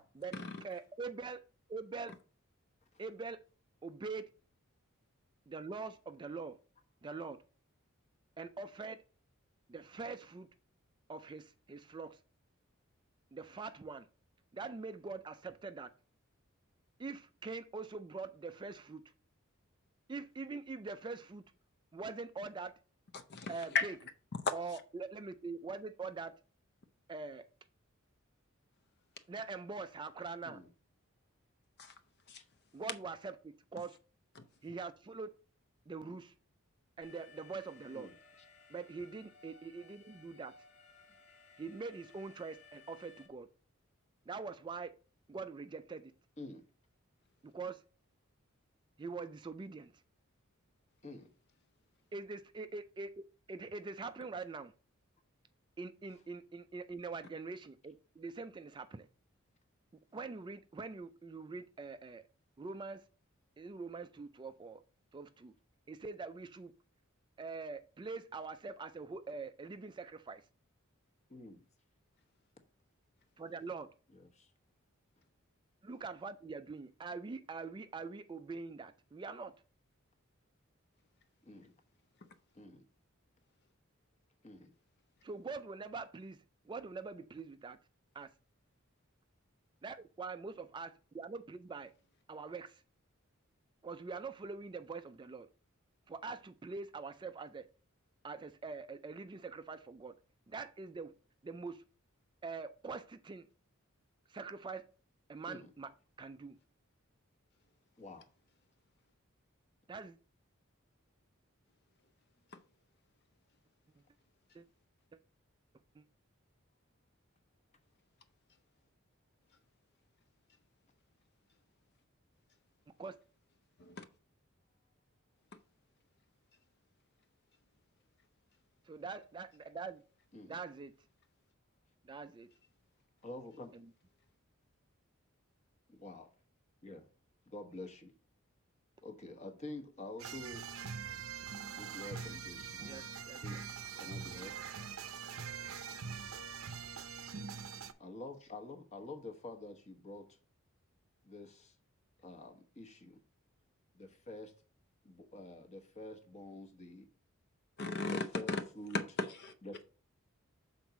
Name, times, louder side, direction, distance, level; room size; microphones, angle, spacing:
voice 1, 0.1-1.4 1.7-2.2 3.0-3.4 3.8-4.3 5.5-6.6 7.0-7.4 8.4-9.0 9.7-10.5 11.1-12.2 13.3-14.1 14.5-15.9 17.0-19.1 20.1-21.5 21.9-22.8 23.5-24.0 24.5-26.4 27.1-27.5 29.3-30.6 32.7-34.0 34.6-35.3 35.9-36.3 37.0-38.1 38.7-40.6 41.6-43.5 44.3-45.0 45.3-46.1 47.4-47.8 49.0-49.9 52.1-54.7 55.8-59.1 60.1-62.2 62.6-63.1 63.6-64.8 65.1-65.6 65.9-66.7 67.4-70.5 73.4-73.9 75.8-79.6 85.2-87.8 88.1-88.3 89.8-91.9 92.3-92.8 93.8-95.5 96.1-97.7 98.2-100.2 100.5-101.2 101.4-101.8 102.4-103.5 104.3-104.9 105.3-106.6 109.9-110.2 114.5-114.6 115.1-115.2 115.9-116.0 123.0-123.2 128.8-130.0 130.5-130.9 132.0-132.5 133.7-133.9 142.8-143.6, right 4 dB, 20° right, 0.3 m, -44 dB
voice 2, 23.1-23.9 31.8-31.9 32.3-32.4 123.8-124.0 157.8-158.6 158.9-159.5, left 4 dB, 50° left, 0.6 m, -36 dB
Alarm, 37.0-43.3, left 4 dB, 75° left, 1.2 m, -60 dB
voice 3, 74.1-74.5 81.4-81.7 82.5-82.8 84.4-84.7 105.5-105.7 108.0-108.2 130.3-130.6 133.2-133.7 135.9-136.3 136.8-137.1 137.5-138.1 139.0-140.6 141.7-143.0 143.4-143.7 144.0-144.6 148.0-150.3 151.2-151.7 152.2-153.2 153.9-154.5 155.0-157.0 158.1-159.0 159.6-159.8, left 2 dB, 35° left, 1.1 m, -48 dB
sound 1, 140.2-147.9, right 6 dB, 75° right, 0.6 m, -43 dB
6.2 x 4.0 x 5.8 m
head